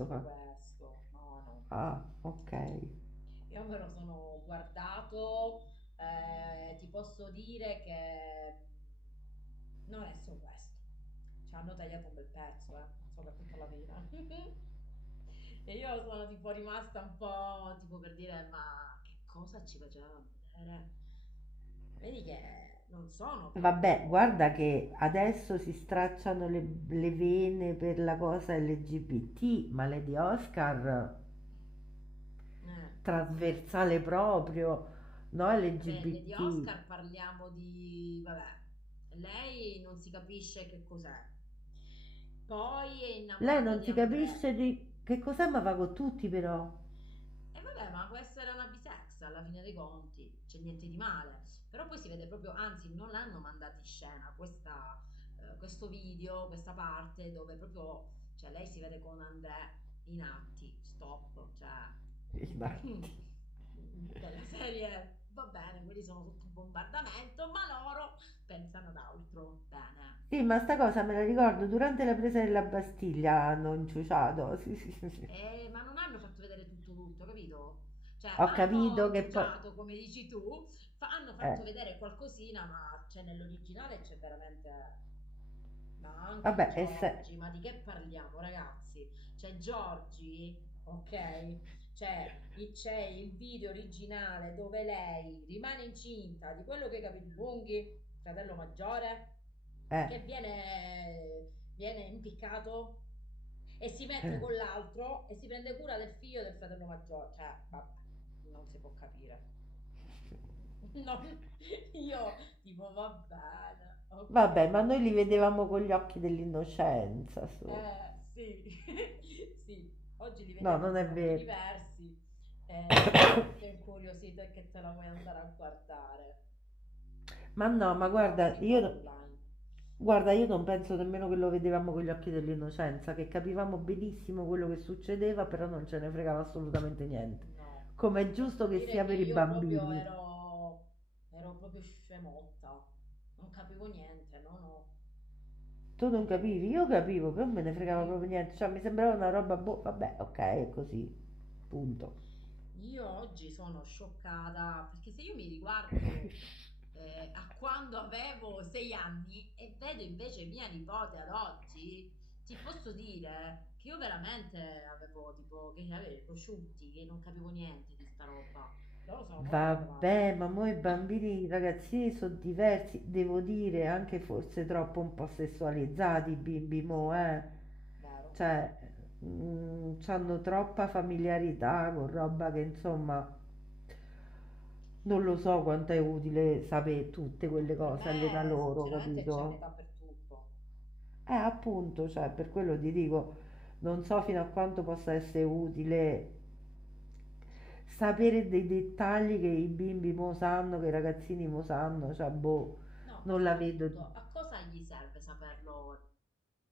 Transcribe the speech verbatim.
questo, no, no. Ah, ok. Io me lo sono guardato, eh, ti posso dire che non è solo questo. Ci hanno tagliato un bel pezzo, eh, soprattutto alla fine. E io sono tipo rimasta un po' tipo per dire, ma che cosa ci facevano vedere? Vedi che non sono Vabbè, proprio... guarda che adesso si stracciano le, le vene per la cosa L G B T, ma Lady Oscar Eh. trasversale proprio, no Beh, di L G B T. Oscar parliamo di... vabbè, lei non si capisce che cos'è. Poi è Lei innamorata non di si Andrea. capisce di che cos'è, ma va con tutti però. E vabbè, ma questa era una bisex alla fine dei conti, c'è niente di male. Però poi si vede proprio, anzi, non l'hanno mandata in scena questa, eh, questo video, questa parte dove proprio, cioè lei si vede con Andrea in atti, stop, cioè Infatti. della serie, va bene, quelli sono sotto bombardamento, ma loro pensano ad altro, bene. Sì, ma sta cosa me la ricordo durante la presa della Bastiglia hanno inciuciato. Sì, sì, sì, sì. Eh, ma non hanno fatto vedere tutto tutto, capito? Cioè, Ho hanno capito che poi inciuciato, come dici tu, fa- hanno fatto eh, vedere qualcosina, ma c'è nell'originale c'è veramente... Ma anche vabbè, e se- Giorgi, ma di che parliamo, ragazzi? C'è Giorgi, ok? C'è il, c'è il video originale dove lei rimane incinta di quello che ha i capelli lunghi, fratello maggiore, eh, che viene, viene impiccato e si mette eh. con l'altro e si prende cura del figlio del fratello maggiore. Cioè, vabbè, non si può capire. No, io tipo va bene, Vabbè, ma ok. noi li vedevamo con gli occhi dell'innocenza, su. Eh, sì, sì, oggi li No, vediamo non è con occhi vero. diversi. Eh, che incuriosito e che te la vuoi andare a guardare. Ma no, ma Però guarda, si io, trova online. guarda, io non penso nemmeno che lo vedevamo con gli occhi dell'innocenza, che capivamo benissimo quello che succedeva, però non ce ne fregava assolutamente niente. No, Come è giusto posso che dire sia che per i io proprio bambini. ero, ero proprio scemotta, non capivo niente, no, no. Tu non capivi? Io capivo, però non me ne fregava Mm. proprio niente. Cioè, mi sembrava una roba, boh, vabbè, ok, è così. Punto. Io oggi sono scioccata perché se io mi riguardo eh, a quando avevo sei anni e vedo invece mia nipote ad oggi, ti posso dire che io veramente avevo tipo che avevo i prosciutti, che non capivo niente di sta roba. Loro sono molto più Vabbè, avanti. ma mo i bambini, i ragazzini sono diversi, devo dire, anche forse troppo un po' sessualizzati i bimbi mo, Sì, eh. vero. Cioè, hanno troppa familiarità con roba che insomma, non lo so quanto è utile sapere tutte quelle Per cose all'età me loro, sinceramente c'è capito? un'età per tutto. Eh, appunto, cioè, per quello ti dico, non so fino a quanto possa essere utile sapere dei dettagli che i bimbi mo sanno, che i ragazzini mo sanno, cioè, boh, No, ma non la vedo. soprattutto a cosa gli serve saperlo ora?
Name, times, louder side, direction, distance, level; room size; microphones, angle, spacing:
voice 1, 0.0-1.6 3.3-8.6 9.9-10.7 11.5-12.9 13.2-14.5 15.3-21.2 22.0-24.4 31.5-31.6 32.6-33.0 35.6-38.6 39.1-41.3 41.8-44.4 47.0-47.2 47.5-58.0 58.4-59.7 60.1-60.7 61.0-61.9 62.4-63.1 63.7-70.2 75.3-77.8 78.0-85.0 86.0-90.6 90.9-91.6 92.0-97.9 98.2-99.2 100.1-101.5 101.8-102.9 103.7-107.9 108.4-109.4 110.5-114.6 117.7-119.9 120.2-122.1 122.7-123.2 123.6-126.3 128.2-129.4 137.4-137.9 138.4-140.8 141.3-142.9 143.4-144.8 146.2-146.4 147.9-148.5 152.2-152.5 152.7-156.3 156.9-162.1 162.5-168.7 169.1-170.1 170.9-171.0 175.9-176.2 177.0-177.2 178.0-178.4 187.5-190.5 192.2-192.8 197.5-197.6 203.0-206.0, left 2 dB, 25° left, 1.3 m, -46 dB
voice 2, 1.7-2.9 23.6-31.2 33.0-34.9 35.3-36.6 43.4-44.7 45.1-46.7 62.3-62.8 70.3-75.2 78.4-79.5 81.4-81.6 86.4-87.1 99.9-100.1 104.2-104.4 114.3-117.8 120.6-121.4 122.9-123.5 127.3-128.9 130.0-137.4 138.0-140.0 146.0-151.1 151.7-152.1 156.3-156.7 162.5-162.7 169.4-177.5 178.4-178.7 179.2-183.4 185.0-189.5 191.3-193.4 193.8-196.3 197.6-202.8 203.2-203.9, equal, 5° right, 0.6 m, -32 dB
8.6 x 5.9 x 8.0 m
head